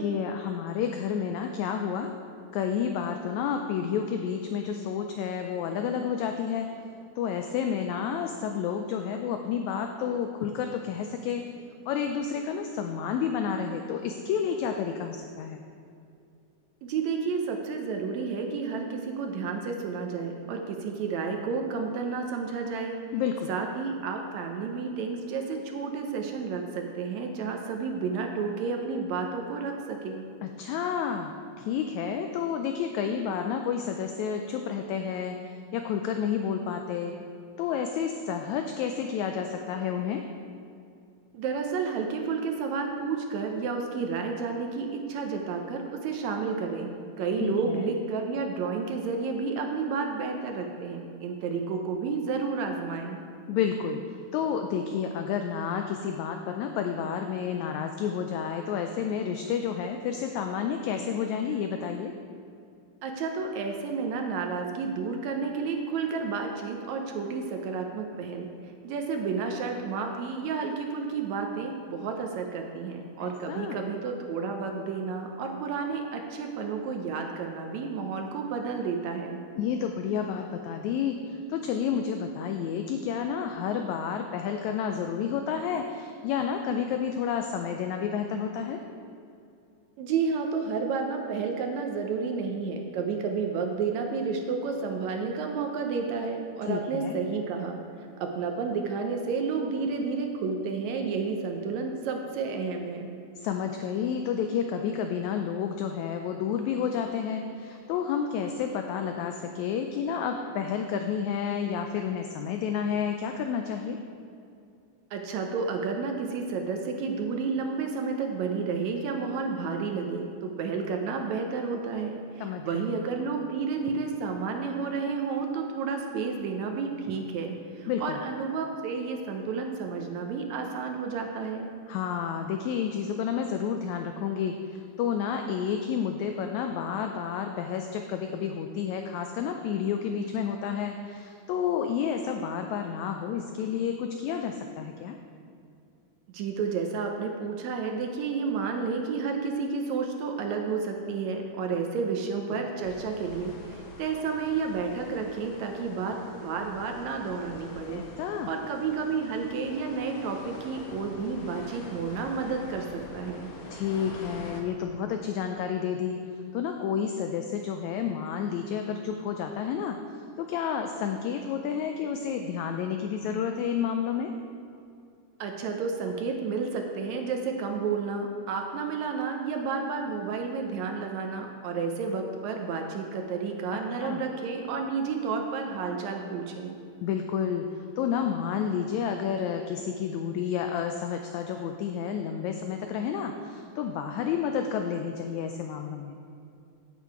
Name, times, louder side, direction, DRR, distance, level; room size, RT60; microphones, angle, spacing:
voice 1, 0.0-2.1 2.5-6.7 7.2-11.4 11.9-15.6 23.1-23.5 30.4-37.1 37.6-40.2 47.4-47.9 53.5-62.1 73.2-73.8 79.6-88.8 96.6-97.2 103.4-114.0 122.4-123.0 127.9-128.2 131.9-145.2 157.9-158.5 163.7-166.2 166.5-174.3 184.0-184.2 187.0-196.2, left 7 dB, 80° left, 5 dB, 1.7 m, -30 dB
voice 2, 16.8-23.0 23.5-30.3 41.3-46.9 47.2-53.2 63.0-68.5 68.8-79.4 90.0-97.8 98.2-103.1 115.1-131.7 146.3-158.0 158.5-163.5 175.4-186.8, right 5 dB, 75° right, 3 dB, 1.8 m, -31 dB
sound 1, 152.8-164.6, left 2 dB, 65° left, 1.5 m, -45 dB
8.6 x 8.2 x 4.7 m, 2.5 s
omnidirectional pair, 3.7 m